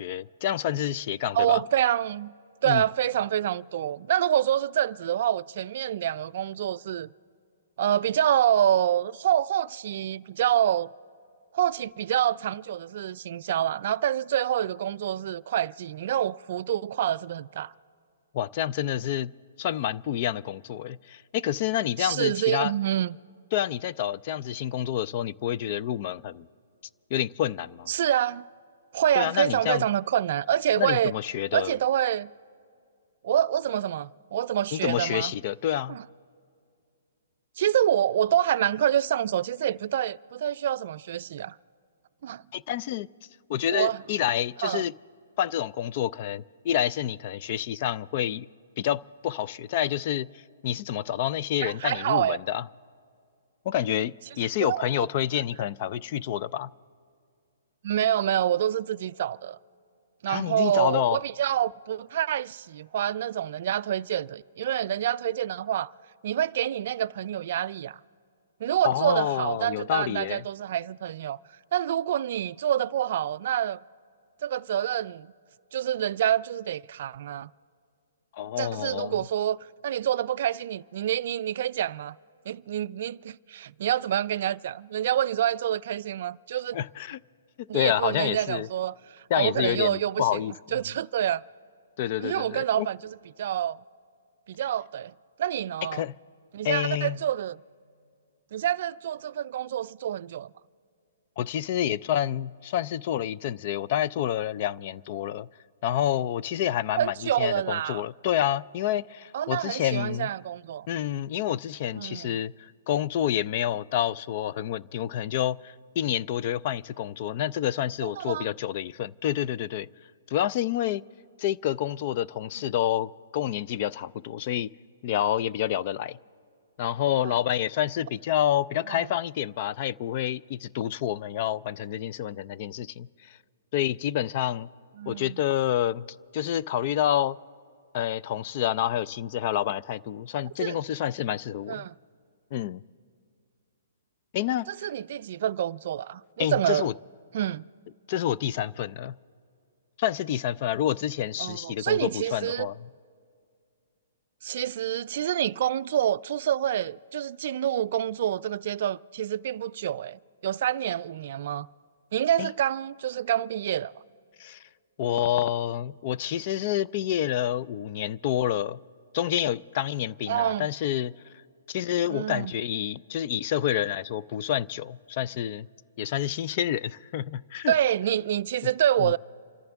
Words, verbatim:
学，这样算是斜杠对吧？我非常对啊、嗯，非常非常多。那如果说是正职的话，我前面两个工作是呃比较后后期比较后期比较长久的是行销啦，然后但是最后一个工作是会计。你看我幅度跨的是不是很大？哇，这样真的是算蛮不一样的工作诶。诶，可是那你这样子其他嗯。对啊，你在找这样子新工作的时候，你不会觉得入门很有点困难吗？是啊，会啊，啊非常非常的困难，而且会，那你怎么学的？而且都会，我我怎么什么？我怎么学的？你怎么学习的？对啊，其实我我都还蛮快就上手，其实也不太不太需要什么学习啊。哎，但是我觉得一来就是换这种工作，可能一来是你可能学习上会比较不好学，再来就是你是怎么找到那些人带你入门的啊？我感觉也是有朋友推荐你可能才会去做的吧？没有没有，我都是自己找的。然后、啊、你自己找的哦。我比较不太喜欢那种人家推荐的，因为人家推荐的话，你会给你那个朋友压力啊。你如果做得好，那、哦、就当然大家都是还是朋友。但如果你做得不好，那这个责任就是人家就是得扛啊。哦。但是如果说，那你做得不开心，你你你你你可以讲吗？你你你你要怎么样跟人家讲？人家问你说还做得开心吗？就是对啊，好像也是说这样也是有点又不好意思，就就对啊，对对 对, 對, 對，因为我跟老板就是比较比较对。那你呢？欸、你现在在做的、欸，你现在在做这份工作是做很久了吗？我其实也算算是做了一阵子，我大概做了两年多了。然后我其实也还蛮满意现在的工作了，对啊，因为我之前、哦、喜欢现在的工作，嗯，因为我之前其实工作也没有到说很稳定，我可能就一年多就会换一次工作，那这个算是我做比较久的一份，哦、对对对对对，主要是因为这个工作的同事都跟我年纪比较差不多，所以聊也比较聊得来，然后老板也算是比较比较开放一点吧，他也不会一直督促我们要完成这件事完成那件事情，所以基本上。我觉得就是考虑到呃同事啊，然后还有薪资，还有老板的态度，算这间公司算是蛮适合我的。嗯。哎、嗯，那这是你第几份工作啦？哎，这是我嗯，这是我第三份了，算是第三份啊。如果之前实习的工作不算的话，哦、其实其实你工作出社会就是进入工作这个阶段，其实并不久哎，有三年五年吗？你应该是刚就是刚毕业的吧？我我其实是毕业了五年多了，中间有当一年兵啊，嗯、但是其实我感觉以、嗯、就是以社会人来说不算久，算是也算是新鲜人。对你你其实对我的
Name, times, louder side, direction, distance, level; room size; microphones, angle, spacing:
voice 1, 0.0-1.6 2.7-2.8 18.3-19.3 19.6-22.7 23.5-26.5 27.1-27.9 29.1-29.9 30.8-31.7 34.7-36.0 42.5-43.1 43.5-44.9 45.4-48.5 48.8-50.3 50.6-52.6 53.7-56.7 60.3-61.2 68.8-70.4 78.3-79.1 86.7-87.2 87.6-88.7 89.3-90.5 92.0-92.9 95.9-96.1 96.6-97.2 101.4-105.5 105.8-110.3 110.9-119.9 120.3-121.0 121.4-124.7 125.0-126.2 126.8-133.4 133.7-134.7 135.1-136.1 136.3-137.4 137.9-141.9 142.5-142.8 144.3-144.7 146.4-146.9 148.1-149.2 150.0-152.8 162.4-162.5 164.4-164.6 165.0-168.8 169.1-171.1 171.7-175.7 176.0-177.7 179.0-179.1, left 11 dB, 40° left, 0.3 m, -28 dB
voice 2, 1.3-2.3 2.6-7.1 7.8-10.9 11.5-17.7 22.0-23.2 27.9-28.4 28.9-31.1 31.5-32.3 33.2-35.3 35.9-36.0 37.6-41.6 42.2-42.4 43.7-44.0 44.6-44.8 51.6-52.4 54.6-54.8 57.8-59.6 60.2-65.9 66.2-68.0 68.6-71.4 71.7-73.8 74.4-75.3 75.7-77.5 78.6-79.6 79.8-82.1 82.5-86.8 87.7-88.9 89.3-90.4 90.7-91.4 92.2-93.8 94.5-95.1 95.4-96.0 96.5-97.6 98.5-100.5 107.0-108.0 109.3-110.9 112.0-112.4 118.0-118.4 127.2-127.3 128.9-129.1 135.0-135.4 140.6-140.8 141.7-141.9 144.7-146.9 147.3-147.6 151.4-152.7 154.4-161.7 162.1-163.9 170.3-170.7 172.1-172.5 177.7-179.2, right 11 dB, 55° right, 0.3 m, -27 dB
28.5 x 14.0 x 3.5 m
hypercardioid pair, 155°, 0 cm